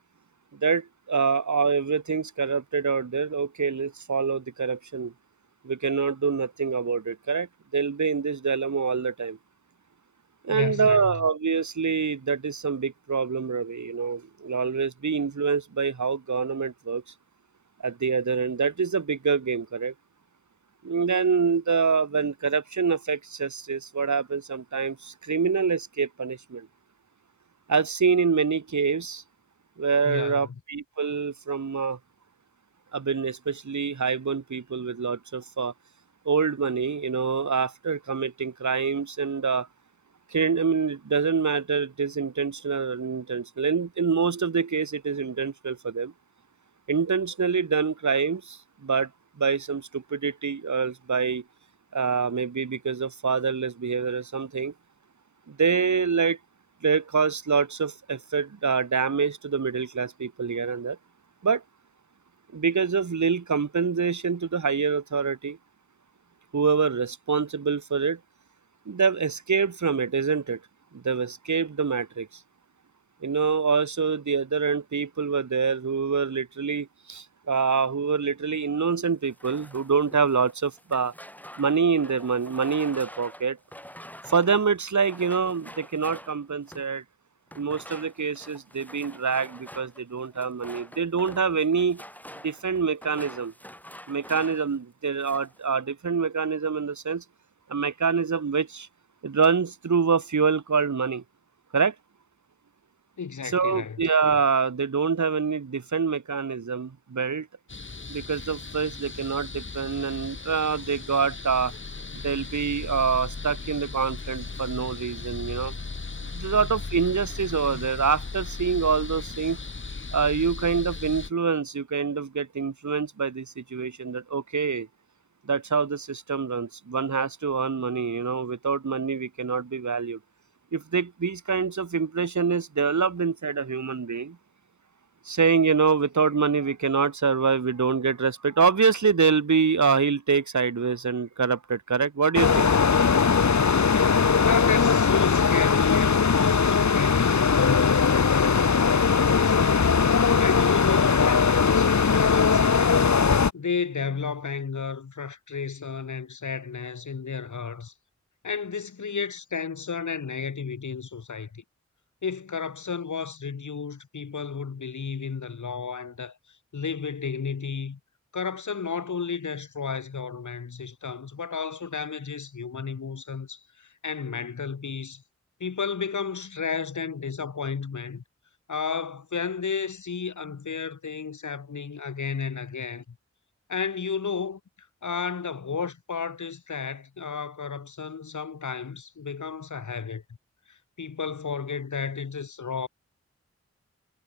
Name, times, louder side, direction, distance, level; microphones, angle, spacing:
voice 1, 0.6-5.1 5.6-7.5 7.7-9.4 10.4-17.0 17.8-19.9 20.8-26.7 27.7-29.2 29.8-32.0 32.9-35.7 36.3-39.7 40.3-46.1 46.9-49.1 49.4-51.4 51.9-54.7 55.5-56.4 56.8-61.0 61.4-61.6 62.5-65.6 66.5-68.2 68.9-70.6 70.9-72.3 73.2-81.1 81.6-83.6 84.3-87.0 87.6-92.0 92.4-93.5 94.1-97.2 97.7-98.9 99.2-101.2 101.7-101.9 103.5-107.5 108.1-111.7 112.2-115.7 116.3-119.6 120.1-124.9 125.5-130.2 130.7-134.4 135.3-142.7, right 5 dB, 75° right, 2.2 m, -25 dB
voice 2, 10.5-11.1 30.0-30.5 103.2-104.0 144.3-153.2 153.5-157.9 158.4-161.6 162.2-166.4 166.7-168.0 168.3-175.2 175.6-178.2 178.7-183.2 183.7-184.6 185.0-190.2 190.7-192.9, left 6 dB, 90° left, 2.8 m, -32 dB
sound 1, 79.2-87.0 87.5-94.8 95.0-95.6, equal, 5° left, 6.3 m, -46 dB
sound 2, 107.7-121.3, left 3 dB, 45° left, 1.9 m, -37 dB
sound 3, 142.3-153.5, left 5 dB, 75° left, 1.7 m, -20 dB
wide cardioid pair, 55°, 29 cm